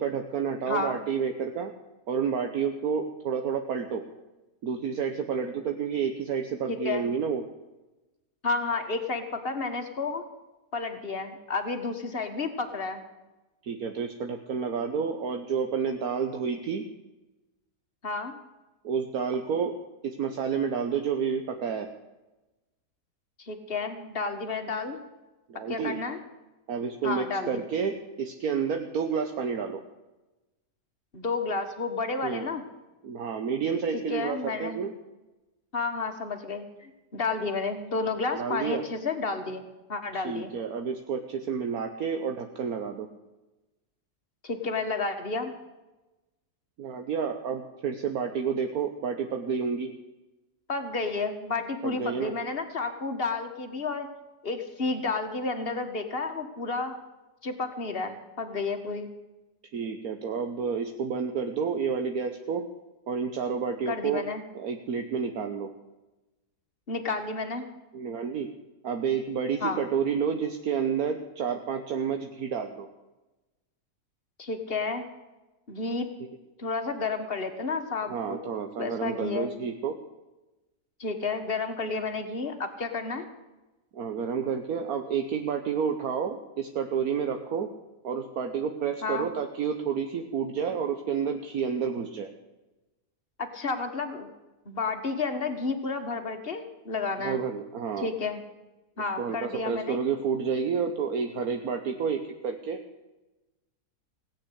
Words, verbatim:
उसका ढक्कन हटाओ हाँ। बाटी मेकर का, और उन बाटियों को थोड़ा थोड़ा पलटो, दूसरी साइड से पलट दो, तक क्योंकि एक ही साइड से पक ठीक रही है। होंगी ना वो। हाँ हाँ, एक साइड पका, मैंने इसको पलट दिया है, अब ये दूसरी साइड भी पक रहा है। ठीक है, तो इसका ढक्कन लगा दो, और जो अपन ने दाल धोई थी हाँ। उस दाल को इस मसाले में डाल दो जो अभी भी पकाया है। ठीक है, डाल दी मैंने दाल। अब डाल क्या दी। करना है? अब इसको हाँ, मिक्स डाल दी। करके इसके अंदर दो ग्लास पानी डालो। दो ग्लास, वो बड़े वाले ना? हम्म। हाँ, मीडियम साइज के ठीक जो है, ग्लास आते हैं मैंने, उसमें। हाँ हाँ समझ गई। डाल दिए मैंने दोनों ग्लास डाल पानी, दिया। अच्छे से डाल दिए। हाँ, डाल दिए। ठीक है, अब इसको अच्छे से मिला के और ढक्कन लगा दो। ठीक है, मैंने लगा दिया। लगा दिया। अब फिर से बाटी को देखो, बाटी पक गई होंगी। पक गई है बाटी, पक पूरी गई पक है गई, ना। मैंने ना चाकू डाल के भी और एक सीख डाल के भी अंदर तक देखा है, वो पूरा चिपक नहीं रहा है, पक गई है पूरी। ठीक है, तो अब इसको बंद कर दो, ये वाली गैस को, और इन चारों बाटियों कर दी को मैंने। एक प्लेट में निकाल लो। निकाल ली मैंने। निकाल ली। अब एक बड़ी सी हाँ। कटोरी लो जिसके अंदर चार पांच चम्मच घी डाल दो। ठीक है, घी ठीक है। थोड़ा सा गरम कर लेते ना, हाँ, साबुत थोड़ा सा वैसा गरम कर घी लो है। इस घी को। ठीक है, गरम कर लिया मैंने घी, अब क्या करना है? अ, गरम करके अब एक एक बाटी को उठाओ, इस कटोरी में रखो, और उस बाटी को प्रेस करो हाँ। ताकि वो थोड़ी सी फूट जाए और उसके अंदर घी अंदर घुस जाए। अच्छा, मतलब बाटी के अंदर घी पूरा भर भर के लगाना भर है? भर हाँ। ठीक है। हाँ, उसको हल्का कर सा दिया प्रेस मैंने। करोगे फूट जाएगी, और तो एक हर एक बाटी को एक एक करके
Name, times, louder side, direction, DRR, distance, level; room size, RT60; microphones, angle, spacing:
voice 1, 0.0-1.7 2.1-4.0 4.6-7.4 13.6-16.8 18.8-19.7 20.0-21.9 25.5-26.0 26.7-29.8 32.2-32.5 33.0-34.9 38.3-38.8 40.1-43.1 46.8-49.9 51.8-52.3 59.7-62.7 63.1-64.3 64.5-65.7 67.9-68.5 68.8-72.9 78.1-80.0 83.9-87.7 88.0-92.3 97.2-98.1 99.2-102.8, right 6 dB, 65° right, 6 dB, 1.5 m, -30 dB
voice 2, 0.7-1.0 6.7-7.0 8.4-10.2 10.7-13.0 18.0-18.3 23.4-25.0 25.7-26.2 27.0-27.6 31.1-32.6 34.1-34.8 35.7-39.6 39.9-40.5 44.4-45.5 50.7-54.1 54.4-57.0 57.4-59.1 63.9-64.4 66.9-67.7 69.6-69.8 74.4-75.1 75.7-76.1 76.6-78.4 78.8-79.5 81.0-83.3 89.0-89.3 93.4-94.3 94.7-97.4 98.0-98.4 99.0-100.0, left 3 dB, 40° left, 6 dB, 1.9 m, -31 dB
17.5 x 8.9 x 8.1 m, 1.1 s
omnidirectional pair, 1.7 m